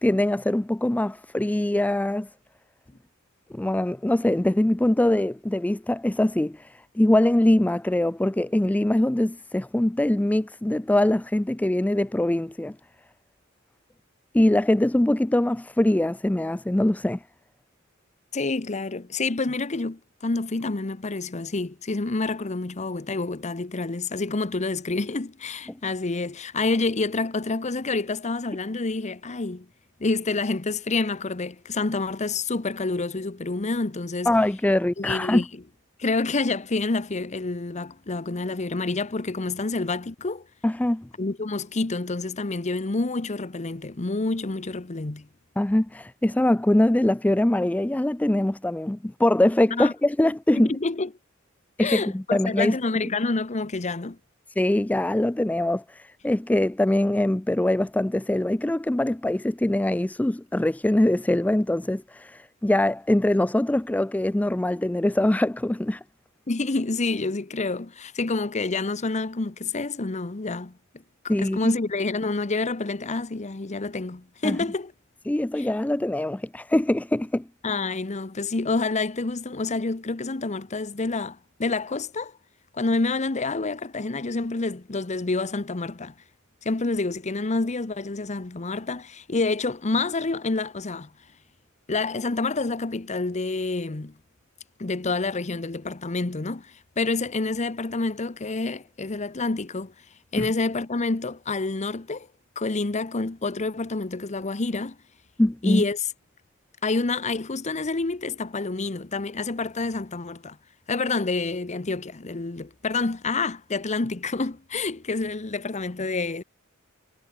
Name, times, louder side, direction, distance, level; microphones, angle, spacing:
voice 1, 0.0-2.3 3.5-12.8 14.3-17.2 34.3-35.4 40.6-41.1 45.6-50.7 51.8-52.7 54.6-66.0 71.3-71.7 74.4-74.6 75.3-77.4 100.4-100.5 105.4-105.8, left 1 dB, 5° left, 0.4 m, -23 dB
voice 2, 18.3-29.7 30.0-34.3 35.0-35.5 36.0-40.5 41.2-45.3 49.8-49.9 50.5-51.1 51.8-54.2 66.5-70.7 71.2-74.9 75.5-75.7 77.6-82.4 82.7-86.1 86.6-91.3 91.9-94.1 94.8-100.1 100.3-102.3 102.6-105.0 105.6-106.1 106.8-110.6 110.9-116.4, left 3 dB, 35° left, 0.9 m, -28 dB
head